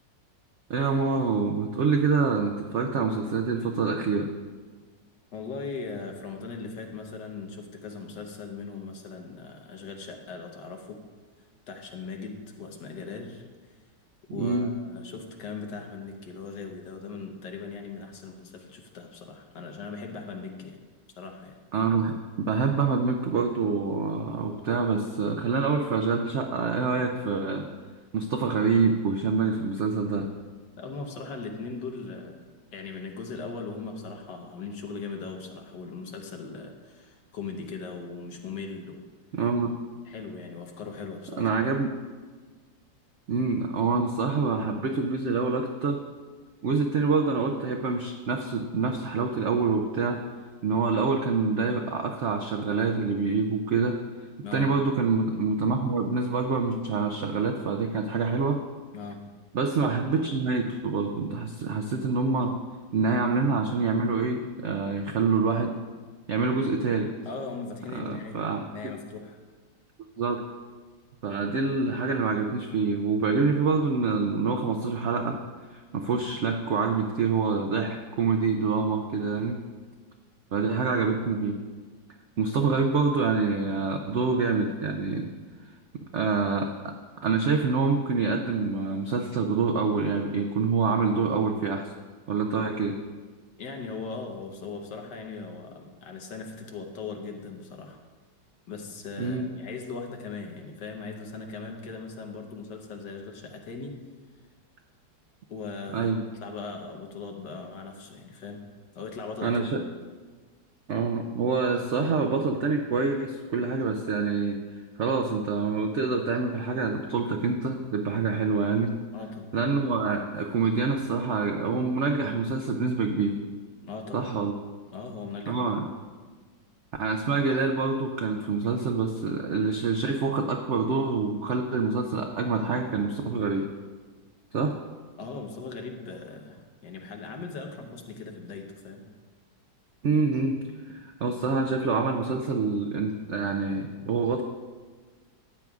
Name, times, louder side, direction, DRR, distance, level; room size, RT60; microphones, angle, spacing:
voice 1, 0.7-4.3 14.3-14.7 21.7-27.7 28.1-30.3 39.3-39.7 41.4-41.9 43.3-46.0 46.6-50.2 50.6-54.0 54.5-58.6 59.5-62.5 62.9-65.7 66.3-67.1 67.9-68.6 70.2-70.4 71.2-75.4 75.7-79.6 80.5-81.6 82.4-85.3 86.1-86.9 87.2-91.9 92.3-93.0 99.2-99.5 105.9-106.2 109.4-109.8 110.9-114.6 115.0-118.9 119.5-123.4 124.1-124.5 125.5-125.9 127.0-133.7 134.5-134.8 140.0-140.6 140.9-144.4, right 4 dB, 85° right, 4 dB, 0.6 m, -26 dB
voice 2, 5.3-11.0 11.7-13.4 14.3-20.8 21.2-21.6 30.8-39.0 40.0-41.5 54.4-54.7 58.9-59.2 67.2-68.4 68.7-69.4 93.6-98.0 98.7-104.0 105.5-106.1 106.4-108.6 108.9-109.9 119.1-119.6 123.8-124.3 124.9-125.8 135.2-139.1, left 4 dB, 75° left, 3 dB, 1.6 m, -39 dB
13.5 x 9.1 x 2.4 m, 1.4 s
omnidirectional pair, 1.9 m